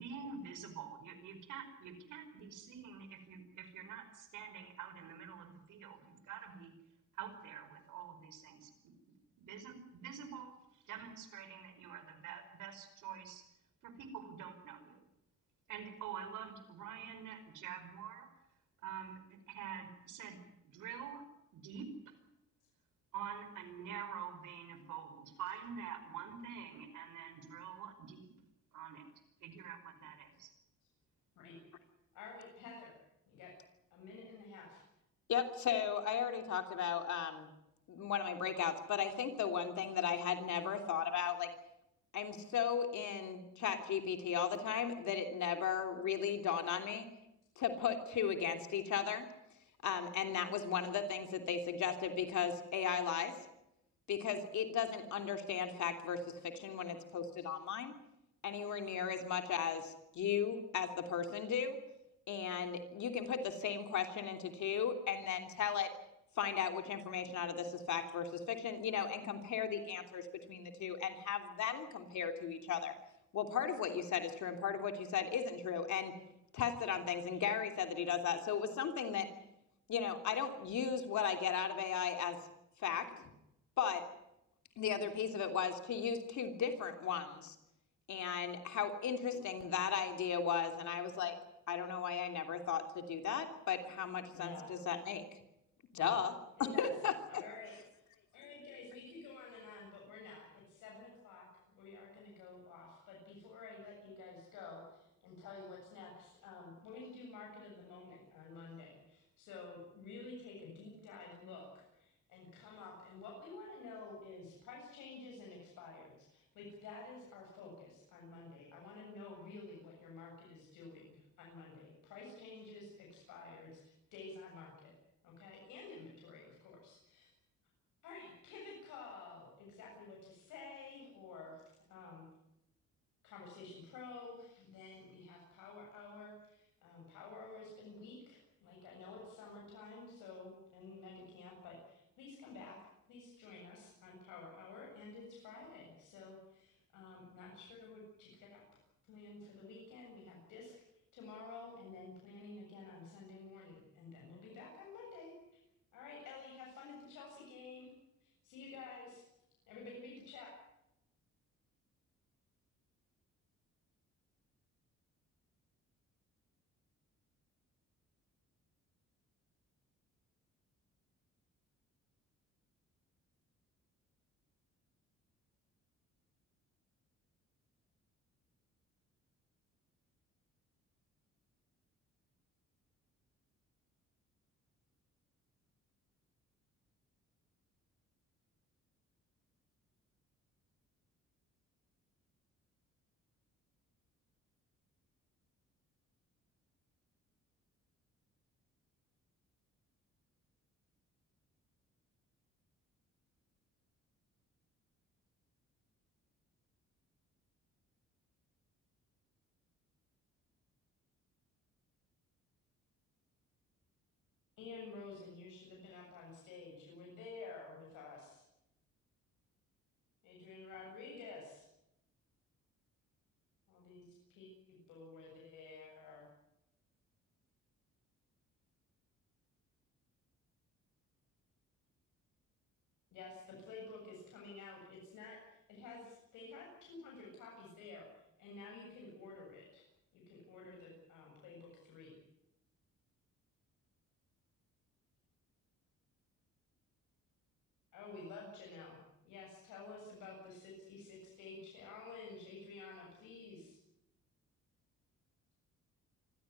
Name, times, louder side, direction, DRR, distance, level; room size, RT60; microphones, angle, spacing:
voice 1, 0.0-6.8 7.1-8.9 9.4-13.4 13.8-15.0 15.7-18.3 18.8-19.2 19.5-21.3 21.5-22.2 23.1-28.3 28.7-29.0 29.4-30.5, right 8 dB, 85° right, 10 dB, 5.1 m, -47 dB
voice 2, 32.1-32.9 33.3-33.5 33.9-34.8 94.3-94.7 95.9-96.2 96.6-96.9 97.3-98.0 98.3-124.9 125.2-127.3 128.0-131.6 131.9-132.2 133.2-142.8 143.1-148.6 149.1-150.7 151.1-155.3 155.9-157.9 158.2-159.2 159.7-160.5 214.6-218.4 220.2-221.7 223.7-226.3 233.1-239.8 240.1-242.1 247.9-249.0 249.2-253.8, left 4 dB, 90° left, -1 dB, 7.7 m, -52 dB
voice 3, 35.3-37.5 37.9-41.5 42.1-47.1 47.6-49.3 49.8-53.3 54.1-57.9 58.4-61.8 62.3-65.9 66.4-72.9 73.3-76.1 76.5-79.3 79.9-82.4 82.8-83.3 83.8-84.0 84.8-87.5 88.1-91.3 91.7-95.2 95.9-96.3 96.6-97.4, left 8 dB, 70° left, 6 dB, 3.1 m, -36 dB
25.5 x 16.0 x 9.6 m, 0.83 s
cardioid pair, 90°, 30 cm